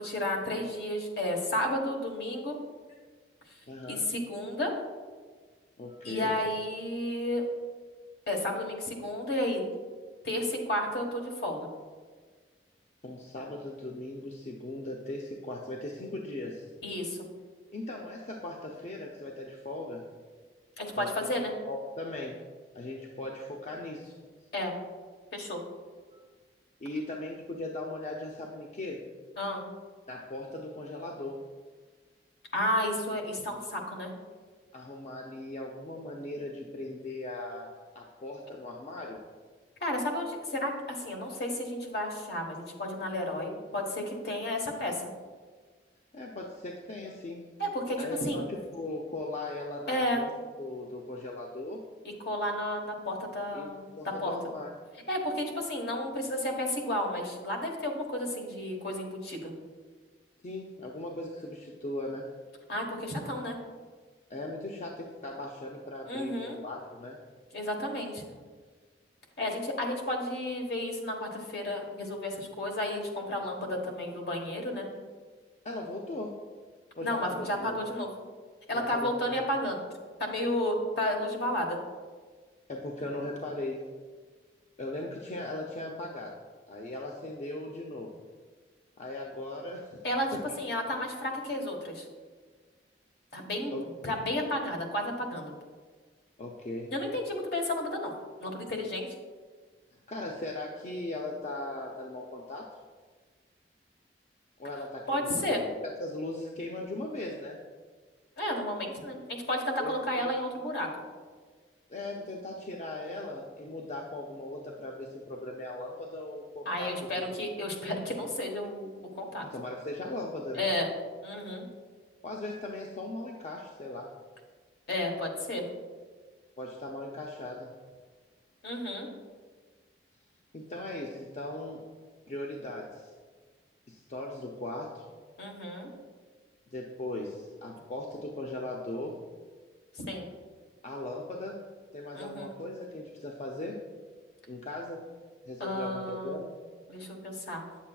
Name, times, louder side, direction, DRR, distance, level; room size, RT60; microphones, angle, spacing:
voice 1, 0.0-2.6 3.9-4.7 6.0-7.4 8.3-9.6 10.2-11.7 16.8-17.3 20.8-21.5 24.5-24.7 25.3-25.6 29.4-29.6 32.5-34.1 39.8-45.1 47.6-48.0 48.3-48.4 49.9-50.2 52.2-53.8 54.2-54.3 55.1-59.5 62.7-63.6 66.1-66.6 67.5-68.3 69.4-74.9 77.0-78.1 78.7-79.9 80.2-81.8 90.0-92.0 93.3-93.7 94.0-95.5 96.9-98.1 98.4-99.1 105.1-105.6 108.4-111.0 116.6-118.9 119.2-119.4 120.5-120.9 121.2-121.6 124.9-125.6 128.6-129.1 135.4-135.9 139.9-140.3 142.1-142.5 145.6-146.4 146.9-147.6, left 1 dB, 65° left, 2 dB, 1.2 m, -32 dB
voice 2, 3.7-4.0 5.8-6.4 13.0-16.7 17.7-20.0 20.9-21.1 21.7-22.4 22.7-24.2 26.1-26.2 26.8-29.1 30.1-31.4 34.7-37.7 37.9-39.2 46.1-47.5 48.0-50.3 50.6-51.8 53.5-54.7 60.4-62.3 64.3-67.2 75.6-76.4 77.0-77.8 78.7-79.1 82.7-83.8 84.8-86.4 86.7-88.2 89.0-90.0 90.3-90.5 93.7-93.8 96.4-96.9 100.1-102.7 104.6-105.5 106.0-107.6 109.8-110.0 110.2-110.3 111.9-117.4 119.5-120.6 122.2-124.1 126.6-127.7 130.5-131.8 132.3-133.1 133.9-135.0 136.7-139.2 140.8-141.6 141.9-143.8 144.5-145.1 145.5-146.5, left 2 dB, 40° left, -1 dB, 0.5 m, -38 dB
8.9 x 7.2 x 2.3 m, 1.5 s
head